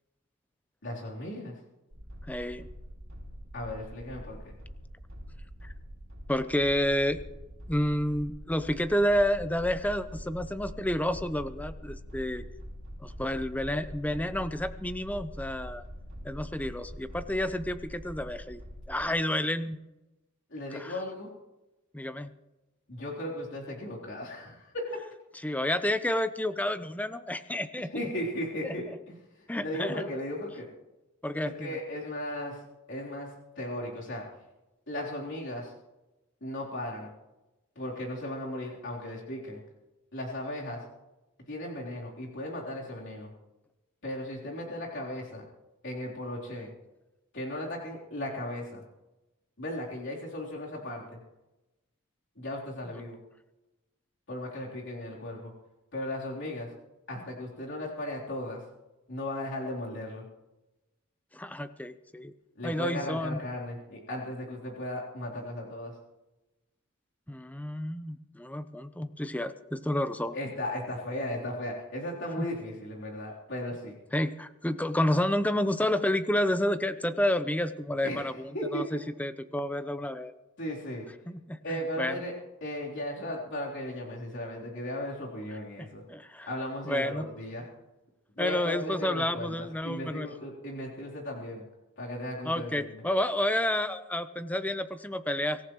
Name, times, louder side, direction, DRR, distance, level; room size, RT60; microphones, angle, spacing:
voice 1, 0.8-1.6 3.5-4.5 20.5-21.3 22.9-24.9 27.8-30.7 31.4-34.3 34.9-35.7 36.4-37.1 37.8-39.6 40.1-40.8 41.5-43.3 44.0-45.5 45.8-46.7 47.3-48.8 49.6-51.2 52.4-53.2 54.3-55.5 55.9-56.7 57.1-58.6 59.1-60.2 62.6-66.0 70.3-74.0 78.0-79.0 80.6-81.1 81.6-86.1 86.4-87.7 88.3-91.7 92.0-93.0, left 1 dB, 60° left, -4 dB, 3.6 m, -36 dB
Drum Test, 1.9-19.1, equal, 80° right, 3.0 m, -44 dB
voice 2, 2.3-2.7 5.6-5.7 6.3-7.2 7.7-12.4 13.0-15.8 16.2-18.6 18.9-19.8 20.7-20.9 21.9-22.3 25.4-27.9 28.6-28.7 29.5-29.9 31.2-31.8 61.3-62.3 62.6-63.4 67.3-70.3 72.4-72.5 74.1-80.3 81.3-82.2 85.8-86.5 86.8-87.2 88.4-90.3 92.4-95.6, left 1 dB, 5° left, 11 dB, 0.6 m, -30 dB
24.5 x 14.5 x 3.1 m, 1.0 s
head